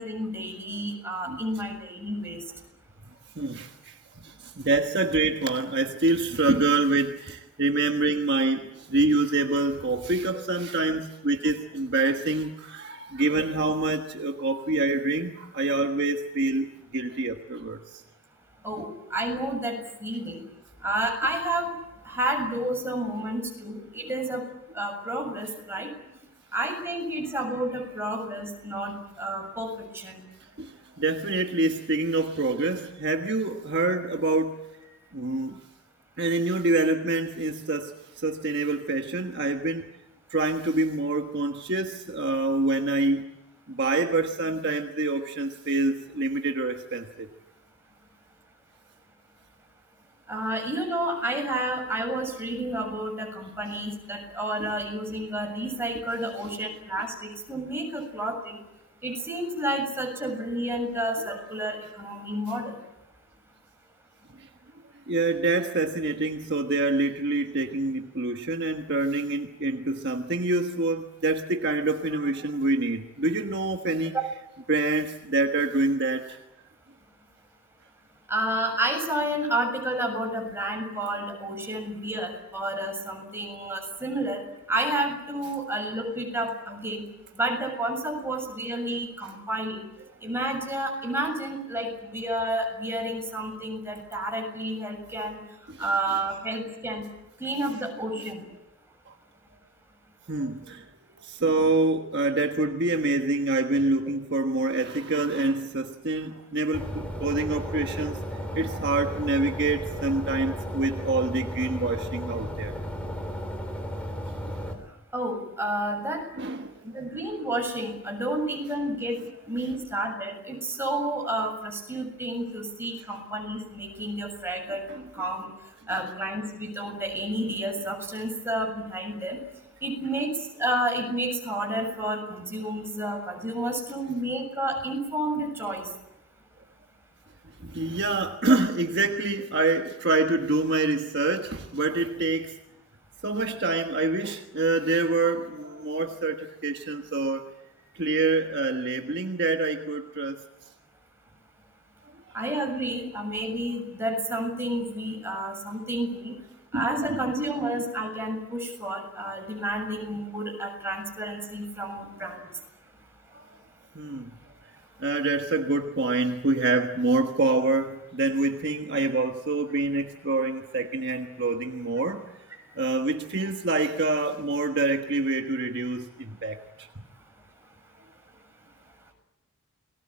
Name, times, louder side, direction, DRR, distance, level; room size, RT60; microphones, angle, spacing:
voice 1, 0.0-2.4 14.9-15.0 18.6-19.7 20.0-20.4 20.8-21.7 22.0-24.4 24.7-25.9 26.5-30.2 50.3-58.6 59.0-62.8 74.1-74.2 78.3-84.4 84.7-87.0 87.3-89.8 90.2-95.4 95.8-97.0 97.4-98.5 115.1-116.2 116.8-119.2 119.5-124.9 125.1-125.5 125.9-129.4 129.8-130.3 130.6-135.9 152.3-156.4 156.7-162.4, right 1 dB, 10° right, 2 dB, 7.1 m, -30 dB
voice 2, 3.3-16.7 16.9-18.0 30.6-34.6 35.1-35.6 36.2-39.9 40.3-43.3 43.7-47.3 54.6-54.7 61.2-61.4 64.4-64.5 65.1-74.1 74.7-76.4 95.7-96.2 100.3-100.8 101.2-112.8 116.4-116.7 124.9-125.0 137.6-142.6 143.2-147.4 147.9-150.4 156.7-157.2 163.3-163.4 163.9-164.3 165.0-172.2 172.8-176.9, right 2 dB, 50° right, 4 dB, 1.4 m, -26 dB
sound 1, 106.7-114.7, equal, 5° left, 4.1 m, -34 dB
30.0 x 21.0 x 8.8 m, 0.97 s
head